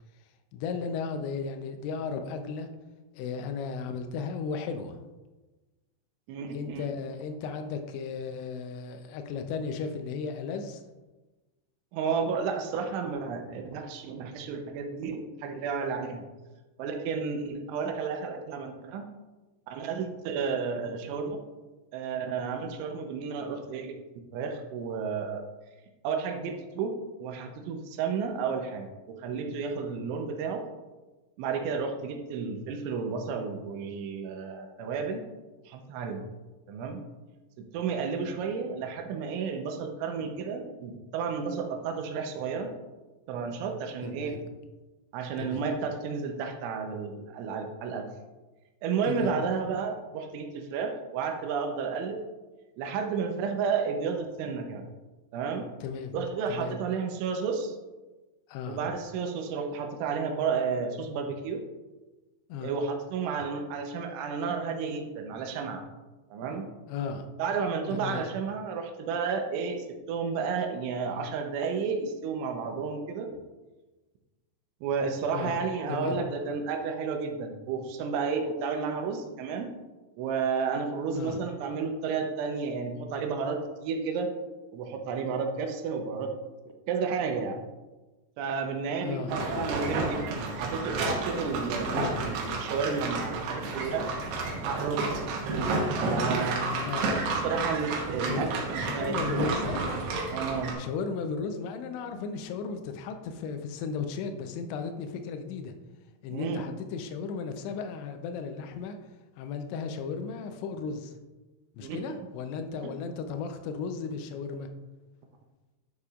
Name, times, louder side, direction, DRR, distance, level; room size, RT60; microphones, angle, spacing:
voice 1, 0.5-2.7 3.1-5.0 6.5-10.8 44.0-44.4 45.4-45.6 49.1-49.3 55.8-56.2 56.5-56.8 58.5-59.0 62.5-62.7 66.9-67.3 67.9-68.3 75.3-75.6 75.9-76.2 81.1-81.4 89.0-89.3 89.8-89.9 92.0-92.3 96.8-97.2 98.2-98.5 98.8-99.9 100.8-105.7 106.2-109.0 109.4-111.1 111.7-114.7, left 5 dB, 80° left, 6 dB, 2.9 m, -35 dB
voice 2, 6.3-6.9 11.9-16.2 16.8-19.0 19.7-21.4 21.9-25.4 26.0-30.6 31.4-35.2 35.7-36.2 36.7-37.0 37.6-42.7 43.3-44.4 45.1-48.1 48.8-52.2 52.8-54.8 55.3-55.7 56.1-57.8 58.7-61.6 62.6-65.8 66.3-66.7 67.4-73.3 74.8-79.7 80.2-84.3 84.7-86.3 86.9-87.6 88.4-91.9 92.2-94.1 94.6-95.3 95.9-96.7 97.1-99.6 100.3-100.8 106.3-106.6 111.8-112.2 112.8-112.9, right 5 dB, 85° right, 4 dB, 3.3 m, -32 dB
sound 1, 89.3-100.7, right 3 dB, 70° right, 3.0 m, -31 dB
11.0 x 6.6 x 2.4 m, 1.2 s
omnidirectional pair, 5.3 m